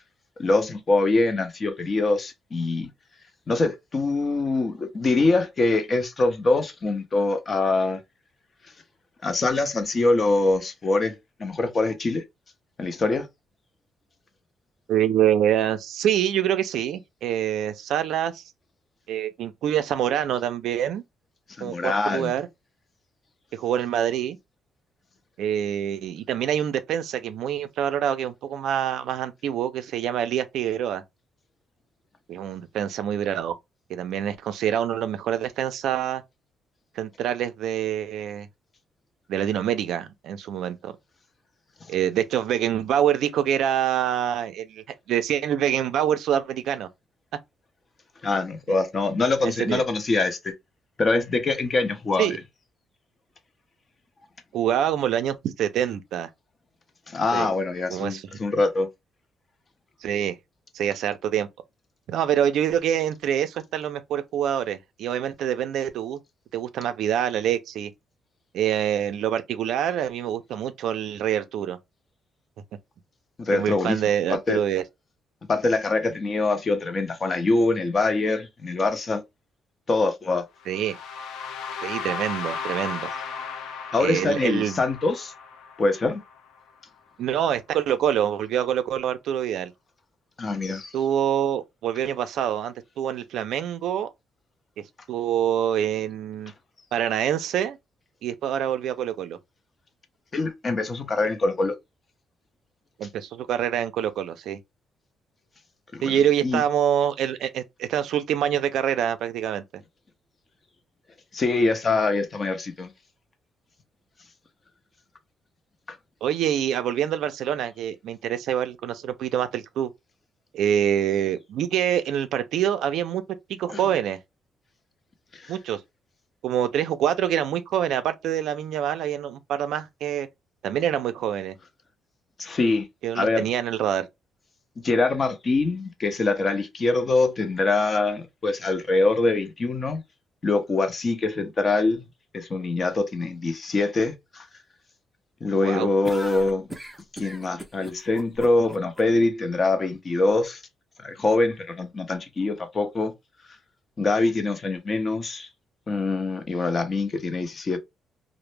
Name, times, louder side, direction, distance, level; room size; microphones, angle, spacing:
voice 1, 0.4-2.9 3.5-8.0 9.2-11.1 11.4-12.2 12.8-13.3 21.6-22.3 48.2-50.5 51.0-52.4 57.1-58.9 73.4-74.0 74.3-74.6 75.5-79.2 79.9-80.5 83.9-85.3 85.8-86.2 90.4-90.9 100.3-101.8 105.9-106.1 106.4-106.6 111.3-112.9 123.7-123.8 125.3-125.5 132.4-132.9 133.1-133.4 134.8-140.0 140.4-142.1 142.3-144.5 145.4-146.7 147.1-150.6 151.0-153.1 154.0-155.5 155.9-157.8, left 3 dB, 40° left, 0.6 m, -24 dB
voice 2, 14.9-18.4 19.1-21.0 21.6-22.5 23.5-24.4 25.4-31.0 32.3-33.6 33.9-36.2 37.0-38.5 39.3-40.9 41.9-46.9 49.4-49.8 52.2-52.4 54.5-56.3 57.3-57.5 57.9-58.2 60.0-60.4 60.7-61.5 62.1-66.2 66.5-67.9 68.5-71.8 73.5-74.8 80.7-81.0 81.8-83.1 84.0-84.8 87.2-89.7 90.9-94.1 94.8-96.5 96.9-97.8 98.2-99.4 103.0-104.6 106.0-109.6 116.2-119.9 120.5-123.2 123.5-124.2 125.5-125.8 126.4-130.3 130.6-131.5 133.0-134.1 145.6-145.9, right 10 dB, 80° right, 0.3 m, -25 dB
sound 1, 80.6-86.6, left 5 dB, 85° left, 0.4 m, -35 dB
sound 2, 146.0-149.0, right 1 dB, 10° right, 0.5 m, -39 dB
2.0 x 2.0 x 3.0 m
cardioid pair, 90°, 0 cm